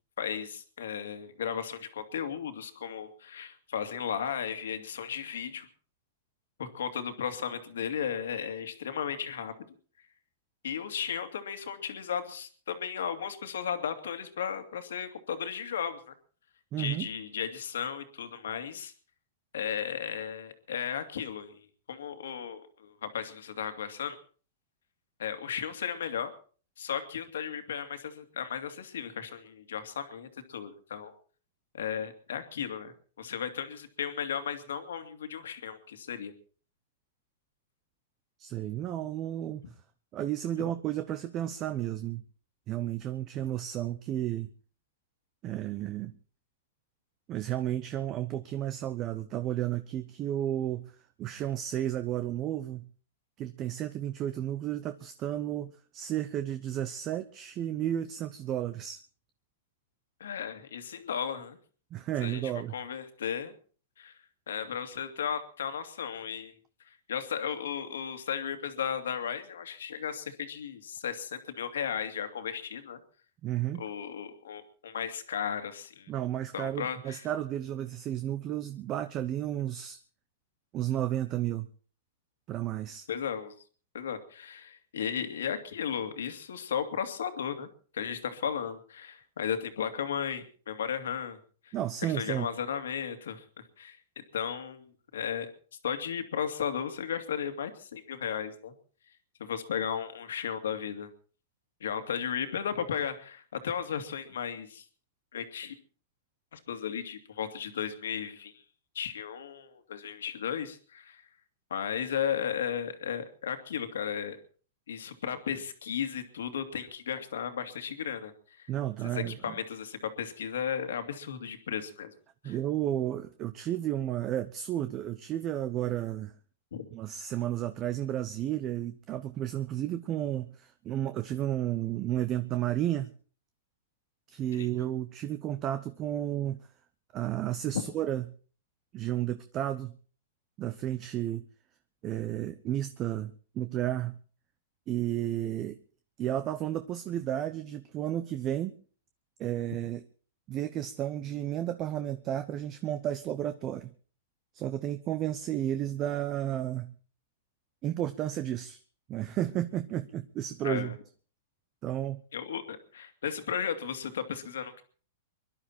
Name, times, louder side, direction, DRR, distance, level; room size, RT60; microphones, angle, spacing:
voice 1, 0.2-5.7 6.6-9.7 10.6-16.0 16.8-18.9 19.5-21.6 21.9-24.2 25.2-26.3 26.8-31.1 31.7-36.3 60.2-61.6 62.2-63.5 64.0-64.1 64.5-66.5 67.1-73.0 73.7-76.1 76.5-77.3 83.1-83.5 83.9-87.7 87.9-91.4 91.7-91.8 92.0-93.4 93.8-94.0 94.3-94.8 95.1-95.5 95.8-98.7 99.4-101.1 101.8-104.8 105.3-105.7 106.5-108.5 108.9-111.2 111.7-114.4 114.9-118.3 118.6-118.7 119.0-122.1 122.4-122.6 126.7-126.9 134.6-134.7 160.6-160.9 162.3-164.8, left 8 dB, 90° left, 7 dB, 2.4 m, -35 dB
voice 2, 16.7-17.1 38.4-39.6 40.1-42.2 42.7-44.5 45.4-46.1 47.3-50.9 51.2-52.9 53.4-59.0 61.9-62.7 73.4-73.8 76.1-80.0 80.7-81.7 82.5-83.1 91.7-92.5 118.7-119.5 122.4-126.3 126.9-133.1 134.3-136.6 137.1-138.2 138.9-140.0 140.6-141.4 142.0-144.2 144.9-145.8 146.2-148.7 149.4-150.0 150.5-153.9 154.5-156.9 157.8-158.8 159.1-161.0 161.8-162.2, right 12 dB, 30° right, 11 dB, 0.8 m, -32 dB
23.5 x 11.5 x 4.4 m, 0.42 s
hypercardioid pair, 150°, 0 cm